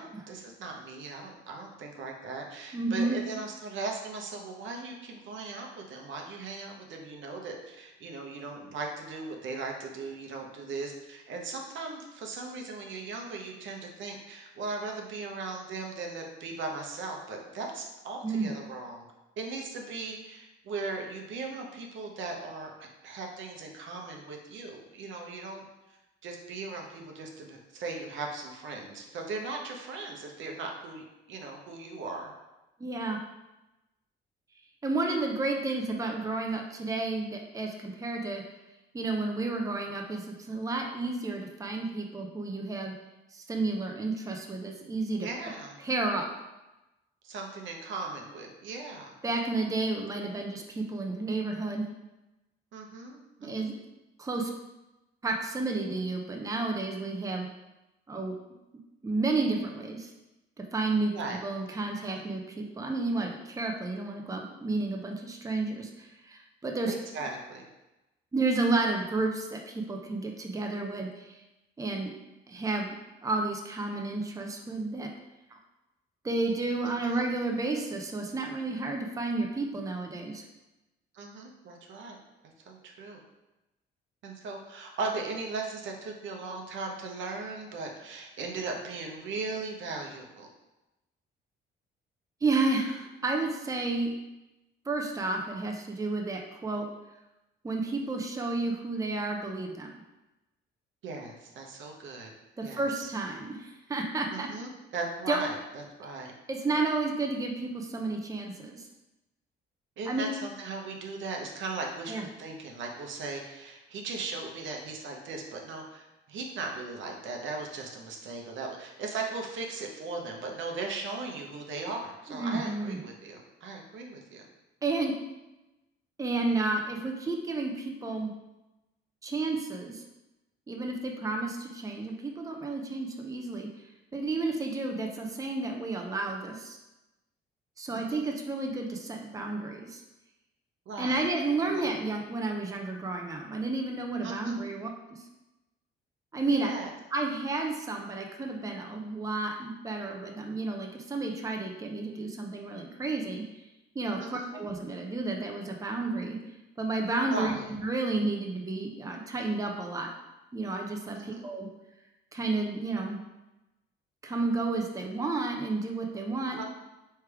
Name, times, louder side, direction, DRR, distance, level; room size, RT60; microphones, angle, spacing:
voice 1, 0.0-19.0 19.4-26.0 26.2-32.3 45.1-45.8 47.2-49.2 52.7-53.7 61.1-61.4 61.7-62.2 66.9-67.6 76.8-77.2 81.1-82.2 82.6-83.2 84.2-90.5 101.0-102.3 102.6-103.1 104.3-106.3 110.0-124.5 137.9-138.3 140.9-141.2 141.7-141.9 144.2-144.7 146.5-146.9 154.2-154.5 157.3-157.7 161.1-161.5 166.5-166.7, right 3 dB, 75° right, 1 dB, 0.8 m, -38 dB
voice 2, 2.7-3.2 18.2-18.5 32.8-33.2 34.8-38.4 38.9-42.9 43.3-45.3 45.8-46.3 49.2-51.8 53.4-53.8 54.2-54.5 55.2-57.5 58.1-58.4 59.0-60.1 60.7-61.1 61.4-66.9 68.3-71.4 71.8-72.1 72.5-72.9 73.2-75.1 75.5-75.6 76.2-80.4 92.4-94.1 94.9-96.9 97.6-99.9 102.6-104.5 105.3-105.4 106.5-108.9 110.1-110.3 112.1-112.2 122.3-123.0 124.8-125.1 126.2-128.3 129.2-130.0 130.7-133.7 134.1-136.8 137.8-140.0 141.0-145.2 146.3-146.7 147.1-153.7 153.9-156.4 156.8-160.1 160.5-161.7 162.3-163.2 164.2-166.6, right 3 dB, 15° right, 1 dB, 0.6 m, -31 dB
3.3 x 3.3 x 4.6 m, 1.0 s
cardioid pair, 90°, 20 cm